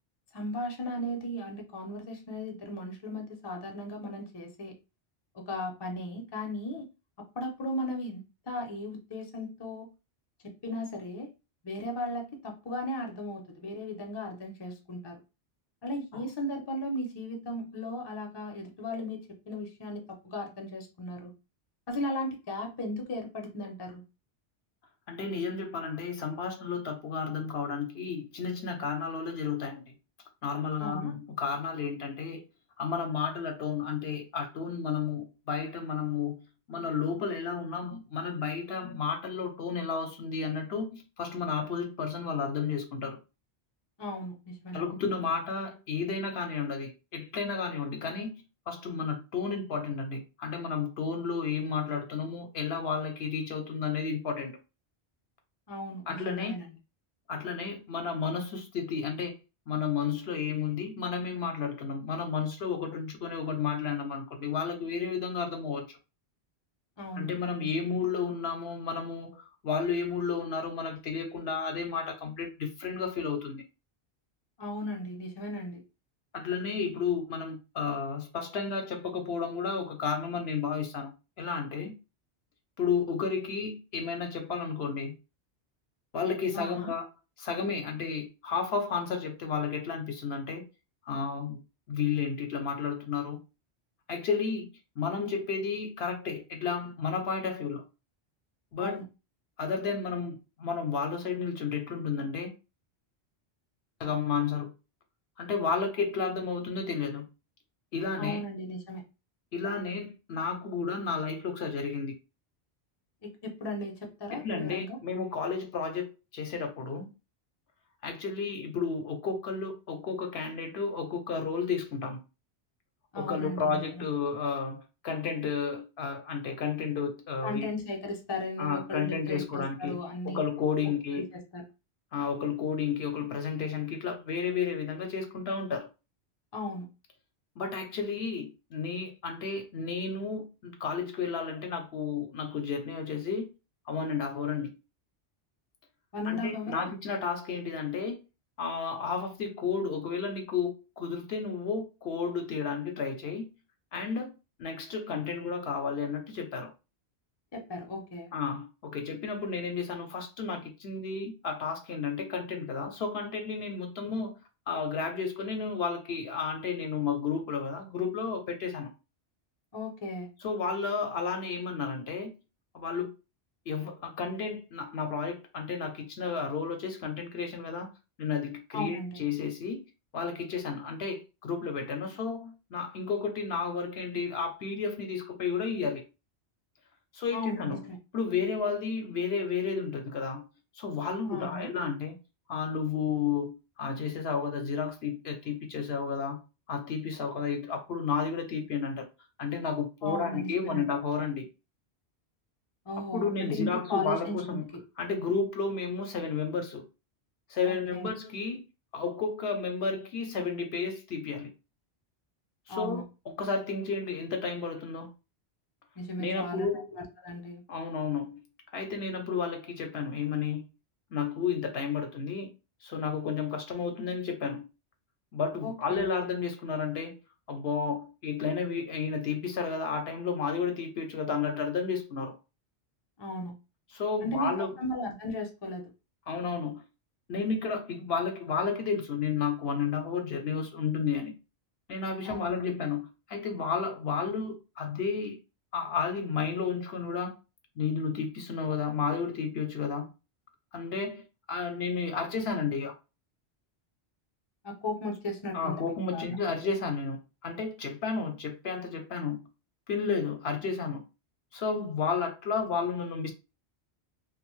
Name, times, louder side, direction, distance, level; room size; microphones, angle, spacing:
voice 1, 0.3-4.7 5.3-6.8 7.4-8.2 8.5-9.9 10.6-11.3 11.6-15.2 15.8-21.3 21.9-24.0 30.8-31.1 44.0-44.9 55.7-56.8 67.0-67.3 67.6-67.7 74.6-75.8 86.5-86.9 98.8-99.0 108.2-109.0 113.2-115.0 123.1-124.0 127.4-130.4 131.1-131.2 131.5-131.6 136.5-136.9 146.1-146.9 157.5-158.3 169.7-170.3 178.7-179.2 187.3-188.0 191.3-191.7 200.0-200.9 202.9-204.6 207.6-208.1 212.7-213.0 216.0-217.6 225.6-226.1 233.2-233.5 234.2-235.8 242.2-242.5 254.6-256.2, left 1 dB, 30° left, 0.5 m, -36 dB
voice 2, 25.1-29.9 30.4-32.4 32.8-36.4 36.7-43.2 44.7-48.3 48.7-54.6 56.1-56.5 57.3-59.3 59.7-66.0 67.2-73.6 76.3-81.9 82.8-85.1 86.1-87.1 87.4-90.6 91.1-91.6 91.9-93.4 94.1-94.7 95.0-97.9 98.7-99.0 99.6-102.5 104.0-104.7 105.4-107.3 107.9-108.4 109.5-112.1 114.3-116.1 116.3-117.1 118.0-122.2 123.2-127.7 128.6-131.3 132.1-135.9 137.6-143.5 143.9-144.7 146.3-148.2 148.6-153.5 153.9-154.3 154.6-156.7 158.3-164.3 164.7-168.9 170.4-172.3 172.7-173.1 173.7-177.9 178.2-179.8 180.1-186.0 187.1-187.8 188.1-190.4 190.8-192.1 192.5-196.4 196.7-199.1 199.4-201.5 203.1-204.7 205.0-206.8 207.5-208.6 208.9-211.5 212.7-215.1 216.2-216.9 217.7-218.4 218.7-220.7 221.1-222.5 222.8-224.7 225.3-227.2 227.5-232.3 233.9-234.8 236.3-236.8 237.3-241.3 241.9-245.4 245.7-247.4 247.8-250.1 250.7-251.2 251.5-252.9 255.5-259.4 259.9-261.0 261.5-263.3, left 6 dB, 70° left, 0.8 m, -32 dB
2.5 x 2.1 x 3.0 m
omnidirectional pair, 1.1 m